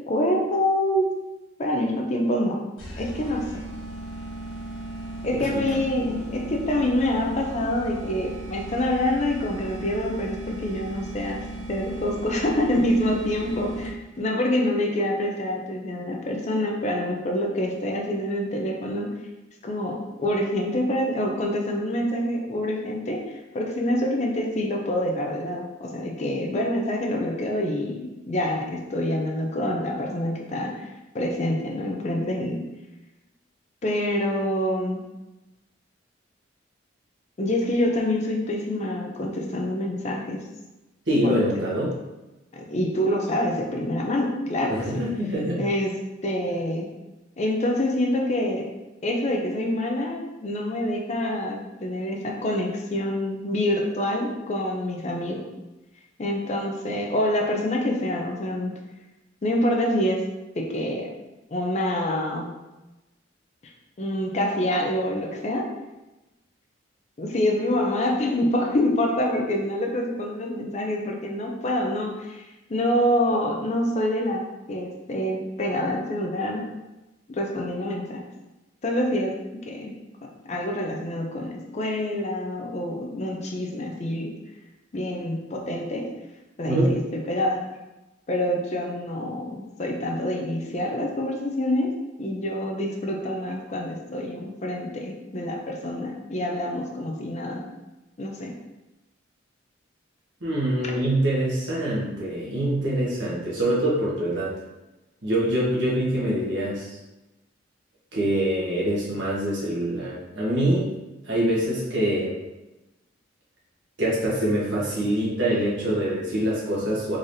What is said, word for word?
Recuerdo, pero al mismo tiempo no. Es que no sé. Es que a mí, es que también me ha pasado de que me están hablando y como que me pierdo, pero es porque yo no sé hacer dos cosas al mismo tiempo. No porque no le quiera prestar atención a la persona, pero a lo mejor lo que estoy haciendo en el teléfono es como urgente para, o contestando un mensaje urgente, porque si no es urgente sí lo puedo dejar de lado. O sea, de que veo el mensaje, lo bloqueo y ya estoy hablando con la persona que está presente, ¿no? Enfrente de mí. Pero, y es que yo también soy pésima contestando mensajes. Sí, lo he Porque, notado. y tú lo sabes de primera mano, claro que sí. Este, entonces siento que eso de que soy mala no me deja tener esa conexión virtual con mis amigos. Entonces, o la persona que sea, o sea, no importa si es de que una, un casi algo o lo que sea. Si es mi mamá, tampoco importa porque no le respondo los mensajes, porque no puedo, no, no, no soy de las que esté pegada al celular respondiendo mensajes. Solo si es que con- algo relacionado con la escuela o un chisme así bien potente, pues ahí sí estoy pegada. Pero yo no soy tanto de iniciar las conversaciones y yo disfruto más cuando estoy enfrente de la persona y hablamos como si nada. No sé. Mm, interesante, interesante, sobre todo por tu edad. Yo, yo, yo vi que me dirías que eres más de celular. A mí hay veces que, que hasta se me facilita el hecho de decir las cosas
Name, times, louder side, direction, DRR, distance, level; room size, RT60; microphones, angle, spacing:
voice 1, 0.1-1.1 1.6-2.6 3.0-3.4 5.2-11.4 11.7-19.1 19.6-30.9 31.1-32.6 33.8-35.0 37.4-40.4 41.2-41.4 42.5-45.0 45.6-45.9 46.2-46.9 47.4-48.6 49.0-55.5 56.2-58.7 59.4-60.2 60.6-61.1 61.5-62.5 64.0-65.7 67.2-74.4 74.7-76.6 77.3-78.2 78.8-79.3 79.6-79.9 80.5-84.3 84.9-86.1 86.6-87.0 87.3-87.6 88.3-91.9 92.2-97.6 98.2-98.5, left 1 dB, 35° left, 0 dB, 0.5 m, -26 dB
sound 1, 2.8-14.2, right 1 dB, 85° left, 1.2 m, -37 dB
voice 2, 41.1-41.9 44.7-45.6 86.6-86.9 100.4-104.5 105.2-107.0 108.1-110.9 111.2-112.3 114.0-117.2, right 1 dB, 65° right, -6 dB, 1.2 m, -24 dB
3.9 x 3.2 x 2.6 m, 1.0 s
head